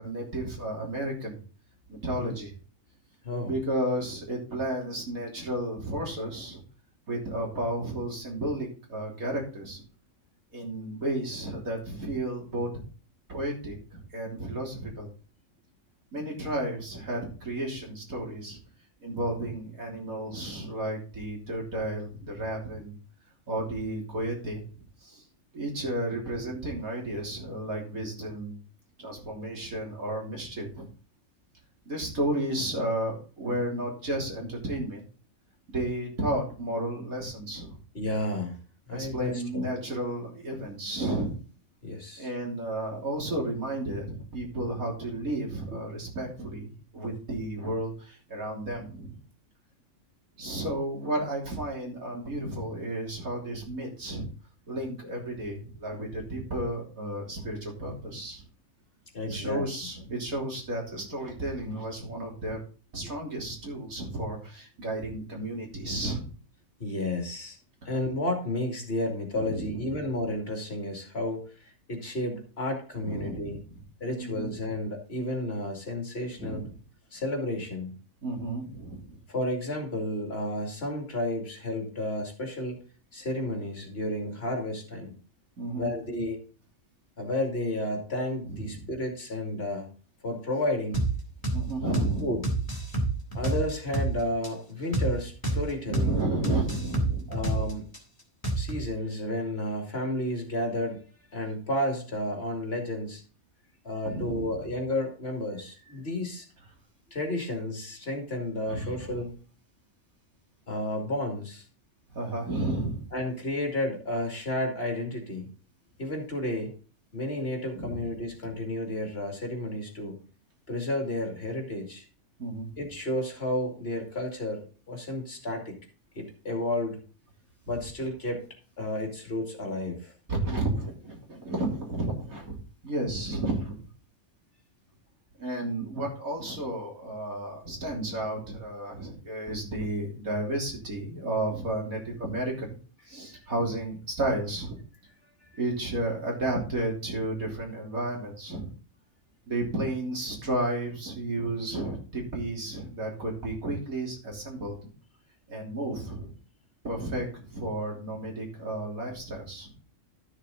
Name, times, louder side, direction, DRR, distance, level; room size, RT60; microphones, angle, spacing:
voice 1, 0.0-1.4 1.9-2.5 3.5-6.6 7.1-9.8 10.5-12.7 13.3-15.1 16.1-18.6 19.0-23.0 23.5-24.6 25.0-25.2 25.5-28.6 29.0-30.9 31.9-35.0 35.7-37.8 38.9-41.3 42.2-49.2 50.4-54.3 54.7-58.4 59.3-62.6 62.9-66.3 69.3-70.0 73.0-73.8 74.2-74.5 76.4-76.7 78.2-79.2 85.6-85.9 88.4-88.9 91.5-92.3 95.9-97.3 104.1-104.6 108.7-109.1 112.1-113.1 117.7-118.0 122.4-122.7 130.3-132.5 132.8-133.8 135.4-142.7 143.1-144.8 145.5-148.7 149.5-154.8 155.5-156.3 156.8-159.7, right 1 dB, 85° right, -1 dB, 3.7 m, -32 dB
voice 2, 37.9-38.6 38.9-39.7 41.8-42.3 59.1-59.6 66.8-67.6 67.8-73.6 74.0-76.6 77.1-77.9 79.3-82.8 83.1-85.1 85.8-86.4 87.2-89.9 90.2-91.1 91.8-91.9 92.2-92.4 93.3-96.2 97.3-97.9 98.5-101.0 101.3-103.2 103.8-106.5 107.1-109.3 110.7-111.6 113.1-115.5 116.0-116.7 117.1-120.1 120.7-122.1 122.8-125.8 126.1-127.0 127.7-128.4 128.8-130.1, left 1 dB, 45° left, 3 dB, 2.7 m, -32 dB
sound 1, 90.9-91.1 91.4-91.6 91.9-92.1 92.4-94.1 94.4-94.5 94.9-95.1 95.4-95.6 95.9-96.1 96.4-98.0 98.4-98.9, right 2 dB, 15° left, 2.4 m, -27 dB
12.5 x 6.6 x 3.8 m, 0.37 s
omnidirectional pair, 1.4 m